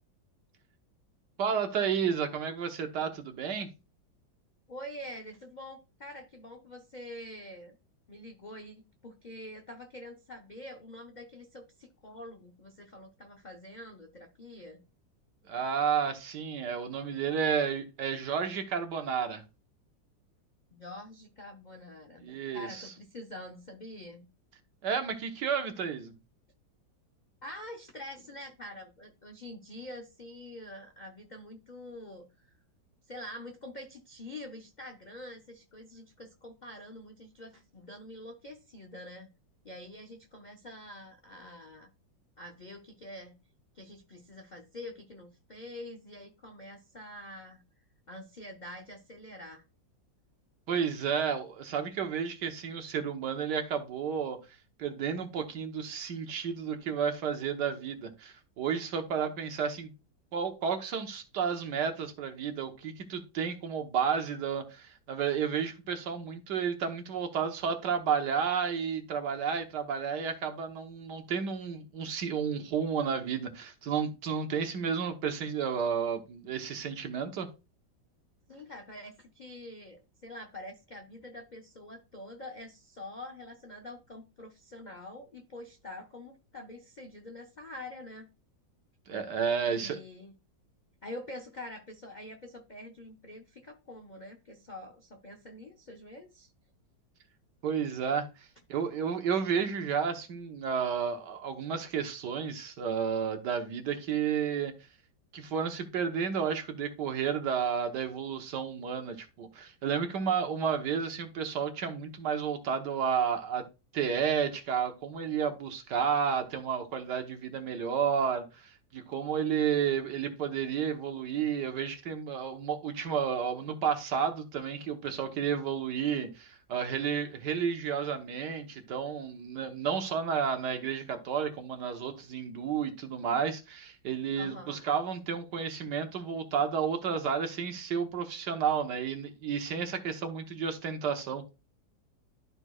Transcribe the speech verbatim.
Fala, Thaisa, como é que você tá? Tudo bem? Oi, Éder, tudo bom? Cara, que bom que você me ligou aí, porque eu estava querendo saber o nome daquele seu psicólogo que você falou que estava fazendo terapia. Ah, sim, é, o nome dele é, é Jorge Carbonara. Jorge Carbonara. Cara, tô Isso. precisando, sabia? É, mas o que que houve, Thaisa? Ah, estresse, né, cara? Hoje em dia, assim, a a vida é muito, sei lá, muito competitiva, Instagram, essas coisas, a gente fica se comparando muito, a gente vai dando uma enlouquecida, né? E aí a gente começa a, a, a ver o que, que é que a gente precisa fazer, o que, que não fez, e aí começa a, a ansiedade a acelerar. Pois é, sabe que eu vejo que assim o ser humano ele acabou perdendo um pouquinho do sentido do que vai fazer da vida. Hoje, se for parar pra pensar assim, qual, qual que são as tuas metas para a vida, o que que tu tem como base da, na verdade, eu vejo que o pessoal muito ele tá muito voltado só a trabalhar e trabalhar e trabalhar e acaba não, não tendo um, um, si- um rumo na vida. Tu não, tu não tem esse mesmo perce- ah, esse sentimento? Sim, cara, parece que, sei lá, parece que a vida da pessoa toda é só relacionada ao campo profissional e postar como tá bem sucedido nessa área, né? É, é, isso, E aí eu penso, cara, a pessoa, aí a pessoa perde o emprego, fica como, né? Porque só, só pensa nisso às vezes. Pois é, eu, eu, eu vejo já assim ah, algumas questões ah, da vida que, que foram se perdendo, eu acho, com o decorrer da, da evolução humana. Tipo, eu lembro que uma, uma vez assim, o pessoal tinha muito mais voltado a, a ter ética, a como ele ia buscar ter uma qualidade de vida melhor, de como ele, ele poderia evoluir. Eu vejo que tem uma última, no passado também, que o pessoal queria evoluir ah, reli- religiosamente, então, né, não só na, na Igreja Católica, como nas outras hindu e tudo mais, eles Aham. buscavam ter um conhecimento voltado a outras áreas sem ser o profissional, né? E, e sem essa questão muito de ostentação.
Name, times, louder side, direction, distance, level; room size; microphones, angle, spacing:
voice 1, 1.4-3.7 15.5-19.4 22.2-22.9 24.8-26.1 50.7-54.4 54.8-59.9 60.3-77.5 89.1-90.0 97.6-104.7 105.3-113.6 113.9-141.4, right 7 dB, 70° right, 1.6 m, -31 dB
voice 2, 4.7-7.7 8.1-14.8 20.7-22.3 22.5-24.3 27.4-32.5 33.1-39.3 39.6-41.9 42.4-43.3 43.7-47.6 48.1-49.6 78.5-88.3 89.6-90.3 91.0-96.5 134.3-134.8, left 1 dB, 70° left, 0.4 m, -46 dB
12.0 x 4.5 x 2.3 m
omnidirectional pair, 2.0 m